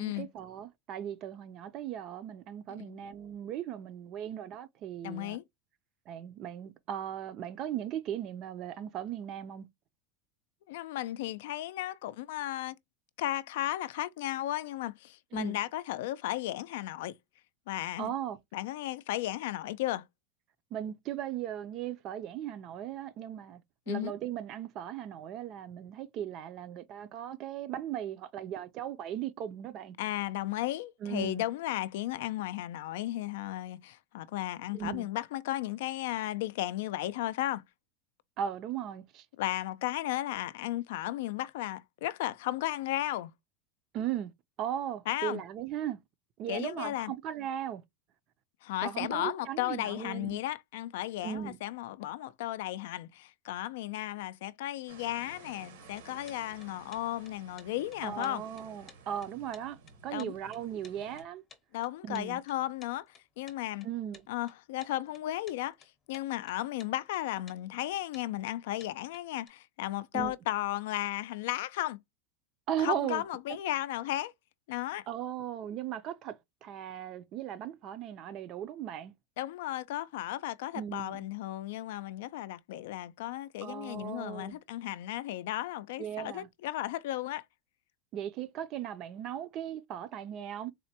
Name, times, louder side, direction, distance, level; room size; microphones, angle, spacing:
voice 1, 0.0-5.4 6.1-9.7 15.3-15.6 18.0-18.4 20.7-23.6 23.9-30.0 31.0-31.4 34.7-35.1 38.4-39.3 43.9-44.3 44.6-46.0 46.4-47.8 48.8-50.4 51.2-51.6 58.0-61.4 62.0-62.4 63.8-64.2 70.1-70.3 72.7-73.6 75.1-79.1 80.7-81.3 83.6-84.6 86.0-86.5 88.1-90.7, right 10 dB, 35° right, 0.4 m, -37 dB
voice 2, 5.0-5.4 10.7-12.8 13.2-17.2 17.7-18.1 18.5-20.1 23.9-24.1 30.0-37.6 39.4-43.3 45.1-45.4 46.5-47.1 48.6-58.4 60.1-60.3 61.7-63.9 64.3-65.8 66.1-72.0 72.8-74.3 74.7-75.1 79.4-87.4, left 15 dB, 70° left, 0.4 m, -35 dB
sound 1, 54.9-61.2, right 5 dB, 80° right, 1.2 m, -54 dB
plastic clock tick near nm, 56.0-69.5, left 5 dB, 20° left, 0.7 m, -57 dB
4.1 x 2.1 x 2.7 m
supercardioid pair, 165°, 0 cm